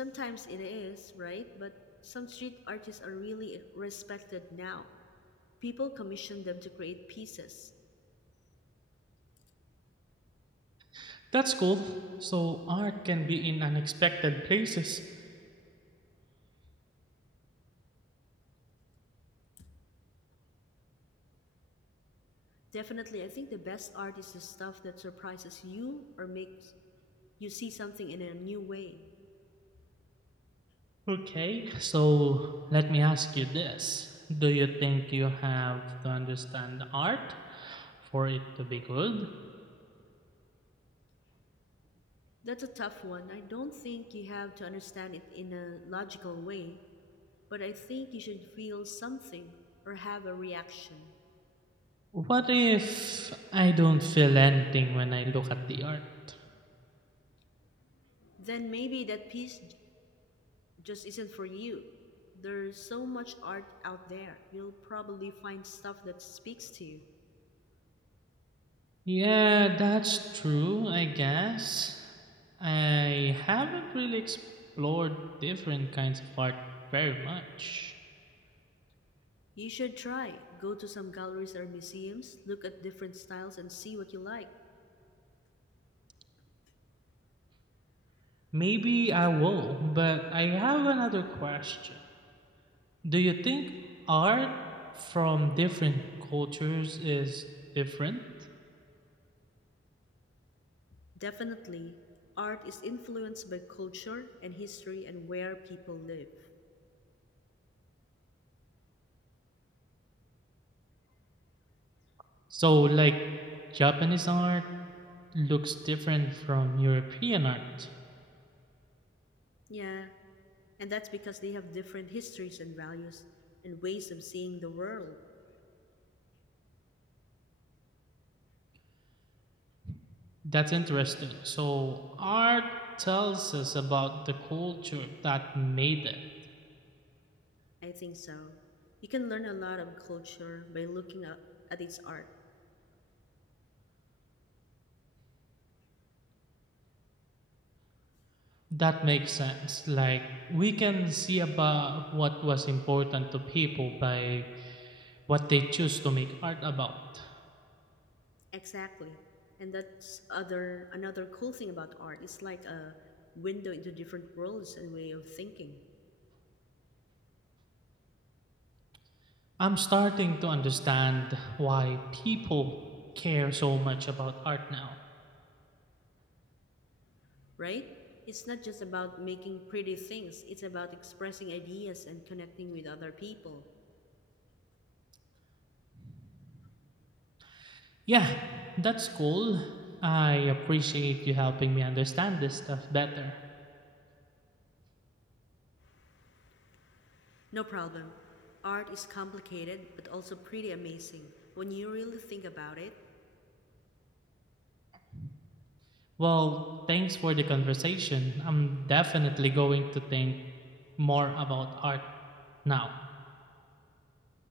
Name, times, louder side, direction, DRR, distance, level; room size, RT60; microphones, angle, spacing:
voice 1, 0.0-1.7 2.0-4.9 5.6-7.7 22.7-26.7 27.4-29.1 42.4-46.8 47.5-49.6 49.8-51.1 58.2-59.7 60.8-61.8 62.3-67.0 79.6-84.5 101.2-102.0 102.4-106.3 119.7-120.1 120.8-123.2 123.6-125.2 137.8-138.6 139.1-141.4 141.7-142.2 158.5-159.2 159.6-162.9 163.3-165.8 177.4-177.9 178.3-183.6 196.9-203.0, left 4 dB, 75° left, 13 dB, 0.7 m, -40 dB
voice 2, 10.9-11.9 12.2-15.0 31.1-37.2 37.5-39.3 52.1-56.0 56.3-56.4 69.1-72.1 72.6-74.4 74.8-76.5 76.9-77.9 88.5-92.0 93.0-93.6 94.1-94.5 95.0-97.4 97.7-98.2 112.5-113.2 113.7-114.6 115.3-117.9 129.9-130.0 130.4-132.7 133.0-136.2 148.7-150.2 150.5-157.3 169.6-172.7 173.2-174.9 186.0-186.1 187.5-187.8 188.1-189.7 190.0-193.4 205.1-205.3 206.2-210.4 211.0-212.0 212.6-212.9, right 2 dB, 25° right, 10 dB, 0.8 m, -29 dB
23.0 x 17.0 x 8.1 m, 2.7 s
head